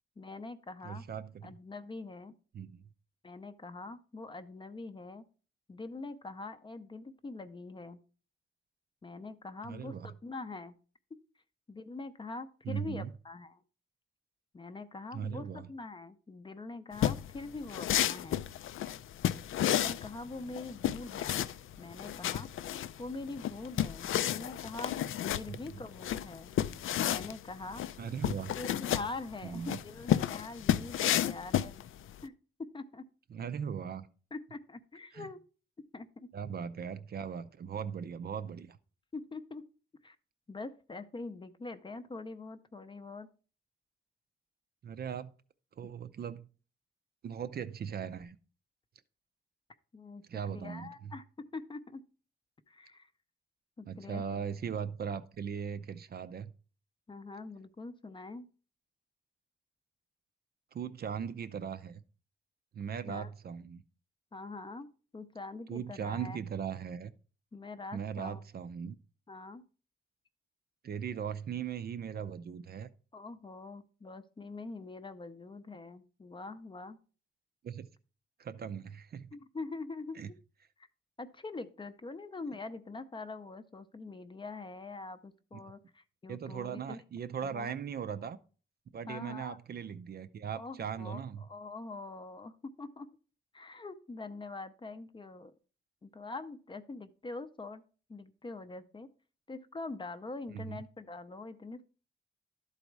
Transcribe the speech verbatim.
मैंने कहा इरशाद करिए। अजनबी है। हम्म। मैंने कहा वो अजनबी है। दिल ने कहा ए दिल की लगी है। मैंने कहा अरे वो वाह। सपना है। दिल ने कहा फिर भी हम्म। अपना है। मैंने कहा अरे वो वाह। सपना है। दिल ने कहा फिर भी वो अपना है। मैंने कहा वो मेरी भूल है। मैंने कहा वो मेरी भूल है। दिल ने कहा फिर भी कबूल है। मैंने कहा अरे वाह। ये इजहार है। दिल ने कहा यही तो प्यार है। अरे वाह। क्या बात है यार, क्या बात है, बहुत बढ़िया बहुत बढ़िया। बस ऐसे ही लिख लेते हैं थोड़ी बहुत थोड़ी बहुत। अरे आप तो मतलब बहुत ही अच्छी शायरा हैं। हम्म, क्या शुक्रिया। बताऊं मैं तुम्हें। अच्छा, शुक्रिया शुक्रिया। इसी बात पर आपके लिए एक इरशाद है। हाँ हाँ बिल्कुल सुनाए। तू चांद की तरह है, मैं क्या? रात सा हूँ। हाँ हाँ तू चांद की तू तरह चांद है। की तरह है, मैं रात मैं सा हूँ। रात सा हूँ। हाँ। तेरी रोशनी में ही मेरा वजूद है। ओहो। रोशनी में ही मेरा वजूद है। वाह वाह। बस खत्म है। अच्छी लिखते हो क्यों नहीं तुम यार, इतना सारा वो है, सोशल मीडिया है, आप उसको ये तो यूट्यूब थोड़ा भी ना, तो ये चलाते थोड़ा हो। राइम नहीं हो रहा था, बट ये हाँ मैंने हाँ। आपके लिए लिख दिया कि आप चांद ओहो। हो ना। ओहो। धन्यवाद थैंक यू। तो आप जैसे लिखते हो शॉर्ट लिखते हो जैसे, तो इसको आप डालो हम्म। इंटरनेट पे डालो इतने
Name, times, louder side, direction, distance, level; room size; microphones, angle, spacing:
voice 1, 0.2-1.0 1.4-2.3 3.2-5.2 5.7-8.0 9.0-10.8 11.7-13.6 14.5-18.4 19.6-21.4 21.8-22.5 23.0-24.9 25.3-26.5 27.0-27.8 28.6-31.8 32.2-32.3 32.6-33.0 34.3-35.4 35.9-36.3 39.1-39.6 40.0-40.2 40.5-43.3 49.9-52.0 52.7-53.1 53.8-54.5 57.1-58.5 63.1-63.3 64.3-64.9 65.1-66.4 67.5-68.4 69.3-69.6 73.1-77.0 79.3-80.2 80.8-80.9 81.2-87.0 87.4-87.7 89.1-89.6 90.5-93.1 93.5-95.5 96.0-97.8 98.1-99.1 99.5-101.8, left 3 dB, 25° left, 0.5 m, -44 dB
voice 2, 0.8-1.5 2.5-2.9 9.6-10.1 12.7-13.1 15.1-15.7 25.5-25.8 28.0-28.5 29.4-29.8 33.3-34.1 35.1-35.3 36.3-38.8 44.8-45.3 45.8-46.5 47.2-48.4 50.3-51.1 53.9-56.5 60.7-62.0 62.7-63.8 65.7-67.1 67.9-69.0 70.8-72.9 77.6-77.9 78.4-79.3 80.2-80.3 86.3-88.4 88.9-91.4 100.5-100.8, right 7 dB, 50° right, 0.5 m, -39 dB
sound 1, 16.9-32.2, left 11 dB, 75° left, 0.4 m, -32 dB
12.0 x 4.1 x 4.6 m
wide cardioid pair, 160°, 21 cm